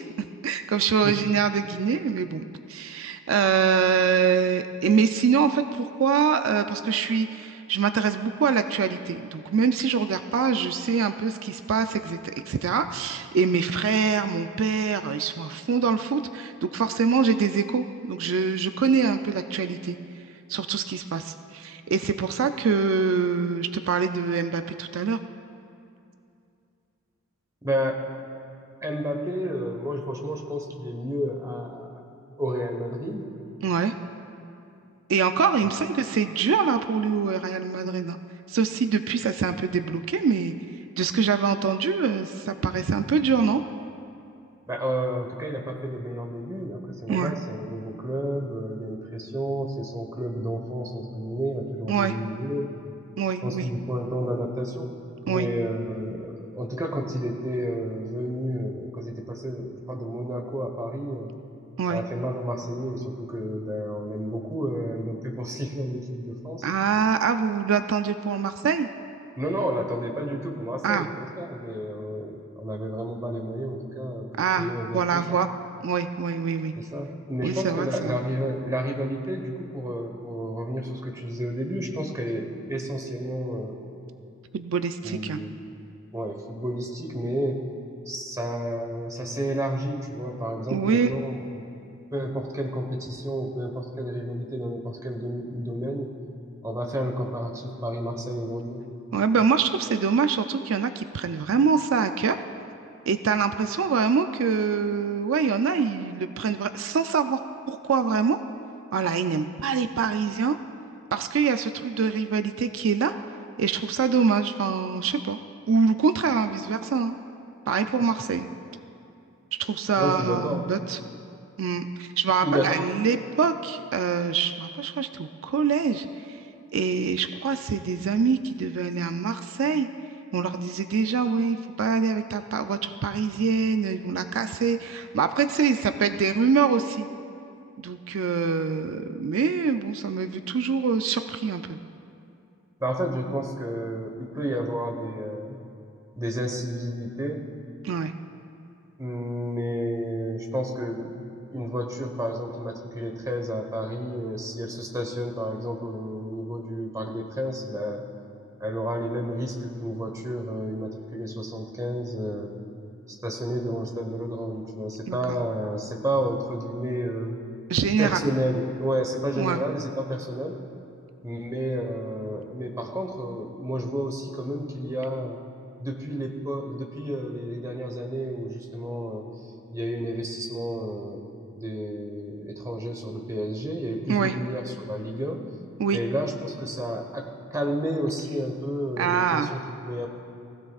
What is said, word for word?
comme je suis originaire de Guinée, mais bon. Euh, et mais sinon, en fait, pourquoi euh, Parce que je suis, je m'intéresse beaucoup à l'actualité. Donc, même si je ne regarde pas, je sais un peu ce qui se passe, et cetera. Et mes frères, mon père, ils sont à fond dans le foot. Donc, forcément, j'ai des échos. Donc, je, je connais un peu l'actualité sur tout ce qui se passe. Et c'est pour ça que je te parlais de Mbappé tout à l'heure. Ben, Mbappé, euh, moi, franchement, je pense qu'il est mieux à, au Real Madrid. Ouais. Et encore, il me semble que c'est dur là pour lui au Real Madrid. Hein. Sauf si depuis, ça s'est un peu débloqué, mais de ce que j'avais entendu, euh, ça paraissait un peu dur, non? Ben, euh, en tout cas, il n'a pas fait de meilleurs débuts. Après, c'est vrai, ouais. C'est un nouveau club, euh, il y a une pression, c'est son club d'enfance, entre guillemets, il a toujours ouais. Joué. Oui, je pense oui. qu'il faut un temps d'adaptation. Oui. Mais, euh, en tout cas, quand il était euh, venu, euh, quand il était passé, je crois, de Monaco à Paris, euh, ouais. ça a fait mal aux Marseillais, surtout que ben, on aime beaucoup euh, Mbappé pour ce qu'il fait en équipe de France. Ah, ah vous l'attendiez pour Marseille? Non, non, on ne l'attendait pas du tout pour Marseille, ah. au contraire, mais euh, on n'avait vraiment pas les moyens, en tout cas. Ah, pour la voix. Oui, oui, oui, oui. C'est ça. Mais oui, je pense que la, la, la rivalité, du coup, pour, pour revenir sur ce que tu disais au début, je pense qu'elle est essentiellement euh, footballistique. Euh, ouais, footballistique, mais ça, ça s'est élargi, tu vois. Par exemple, oui. Maintenant, peu importe quelle compétition, peu importe quelle rivalité dans n'importe quel domaine, on va faire le comparatif Paris-Marseille aujourd'hui. Ouais, ben moi je trouve que c'est dommage, surtout qu'il y en a qui prennent vraiment ça à cœur. Et tu as l'impression vraiment que, ouais, il y en a, ils le prennent sans savoir pourquoi vraiment. Voilà, ils n'aiment pas les Parisiens parce qu'il y a ce truc de rivalité qui est là. Et je trouve ça dommage. Enfin, je sais pas. Ou le contraire, hein, vice-versa. Hein. Pareil pour Marseille. Je trouve ça bête. Hum. Je me rappelle à l'époque, euh, je me rappelle, je crois que j'étais au collège. Et je crois que c'est des amis qui devaient aller à Marseille. On leur disait déjà, oui, il ne faut pas aller avec ta voiture parisienne, ils vont la casser. Bah après, tu sais, ça peut être des rumeurs aussi. Donc, euh, mais bon, ça m'avait toujours euh, surpris un peu. Bah en fait, je pense qu'il peut y avoir des, euh, des incivilités. Ouais. Mais je pense qu'une voiture, par exemple, immatriculée treize à Paris, euh, si elle se stationne, par exemple, au niveau du Parc des Princes, bah, elle aura les mêmes risques qu'une voiture euh, immatriculée soixante-quinze euh, stationnée devant le stade de Vélodrome. C'est pas, euh, c'est pas entre guillemets euh, personnel. Ouais, c'est pas général, ouais. C'est pas personnel. Mais, euh, mais par contre, euh, moi je vois aussi quand même qu'il y a, depuis, les, depuis euh, les dernières années où justement euh, il y a eu un investissement euh, des étrangers sur le P S G, il y a eu plus oui. de milliards sur la Ligue un. Oui. Et là, je pense que ça a calmé aussi un peu euh, ah. les tensions qu'il pouvait y avoir.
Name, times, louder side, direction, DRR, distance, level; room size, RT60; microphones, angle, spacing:
voice 1, 0.0-2.4 2.7-20.0 20.5-25.2 33.6-33.9 35.1-38.2 38.5-40.5 41.0-43.6 47.1-47.3 51.9-52.1 53.2-53.7 55.3-55.5 61.8-62.0 66.6-68.9 70.8-71.1 74.4-75.5 75.8-76.7 77.4-78.2 84.5-85.4 90.7-91.1 99.1-102.4 103.1-107.4 107.7-108.4 108.9-110.6 111.1-113.1 113.6-115.4 115.7-117.1 117.7-118.5 119.6-121.0 121.6-126.4 126.7-129.9 130.3-137.1 137.8-141.8 147.8-148.1 165.1-165.2 167.7-168.2 169.4-169.6 184.1-184.3 185.8-186.0 189.0-189.5, right 6 dB, 70° right, 9 dB, 0.4 m, -24 dB
voice 2, 27.6-28.0 28.8-31.9 32.4-33.3 44.7-52.7 53.4-54.9 55.2-61.3 61.9-66.7 69.4-75.4 76.7-84.0 85.0-85.5 86.1-87.6 88.1-91.7 92.1-96.1 96.6-98.9 118.0-118.1 120.0-120.7 122.4-122.9 142.8-145.6 146.2-147.5 149.0-151.1 151.5-158.0 158.6-162.5 163.2-167.4 168.0-170.6 171.2-175.4 175.8-179.3 179.7-181.2 181.6-185.5 185.9-190.1, equal, 15° right, 3 dB, 1.1 m, -31 dB
19.5 x 15.5 x 2.4 m, 2.6 s
head